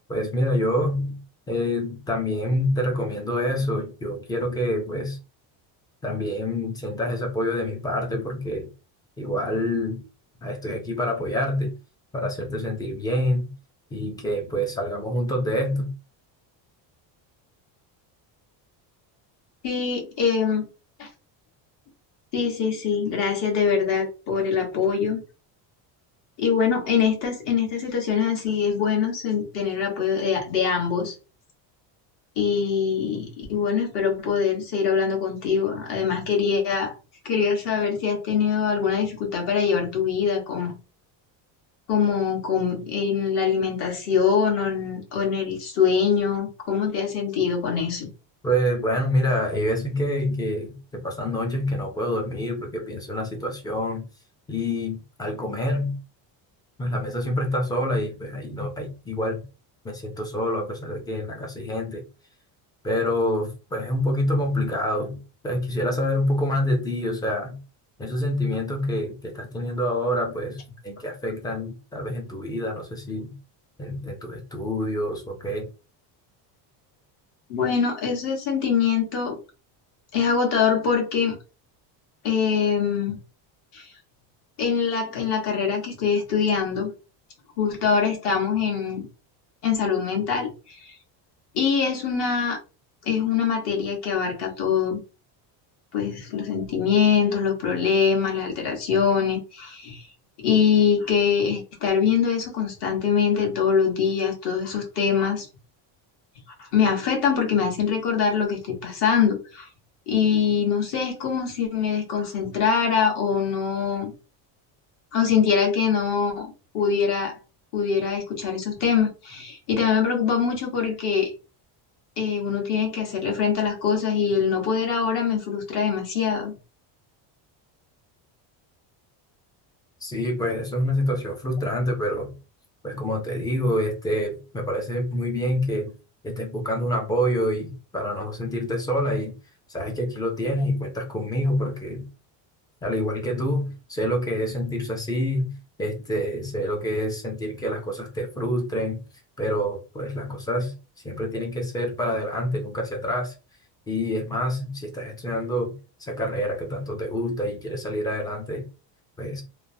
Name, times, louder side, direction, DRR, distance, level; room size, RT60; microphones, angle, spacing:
voice 1, 0.1-1.2 1.5-5.2 6.0-8.7 9.2-10.0 10.4-11.7 12.1-13.5 13.9-15.9 48.4-54.0 54.5-56.0 56.8-59.4 59.8-62.0 62.8-67.6 68.0-73.3 73.8-75.6 130.0-132.3 132.8-135.9 136.2-139.3 139.7-142.1 142.8-145.5 145.8-149.0 149.4-150.7 151.0-153.3 153.9-155.7 156.0-158.7 159.2-159.4, left 1 dB, 10° left, 2 dB, 0.3 m, -27 dB
voice 2, 19.6-20.6 21.0-21.1 22.3-25.2 26.4-31.1 32.4-36.9 37.2-40.7 41.9-48.1 77.5-79.4 80.1-81.3 82.2-83.2 83.7-83.9 84.6-86.9 87.6-89.1 89.6-90.9 91.5-92.6 93.0-95.0 95.9-100.1 100.4-105.5 106.6-109.7 110.1-114.1 115.1-116.5 116.7-117.4 117.7-121.3 122.2-126.5, left 6 dB, 55° left, 1 dB, 1.3 m, -23 dB
3.1 x 2.1 x 2.6 m, 0.32 s
cardioid pair, 160°, 47 cm